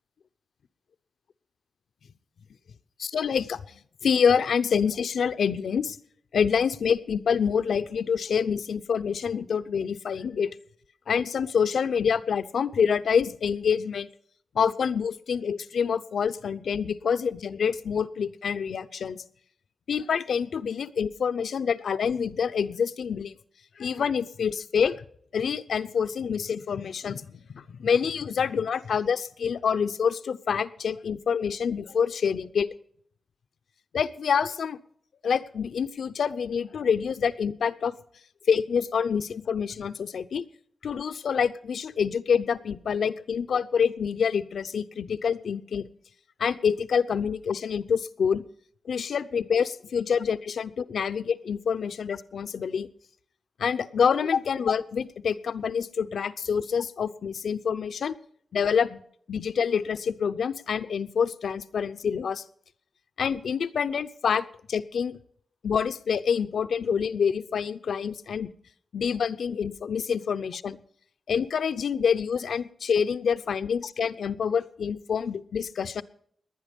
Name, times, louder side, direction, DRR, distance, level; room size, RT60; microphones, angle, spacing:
voice 1, 3.0-6.0 6.3-10.5 11.1-14.1 14.5-19.2 19.9-23.4 23.8-25.0 25.3-32.7 33.9-34.8 35.2-38.0 38.5-40.5 40.8-45.9 46.4-48.4 48.9-52.9 53.6-58.2 58.5-59.0 59.3-62.4 63.2-65.2 65.6-68.5 68.9-70.8 71.3-76.0, left 6 dB, 80° left, 13 dB, 0.6 m, -27 dB
19.0 x 9.9 x 5.2 m, 0.62 s
wide cardioid pair, 85°, 0 cm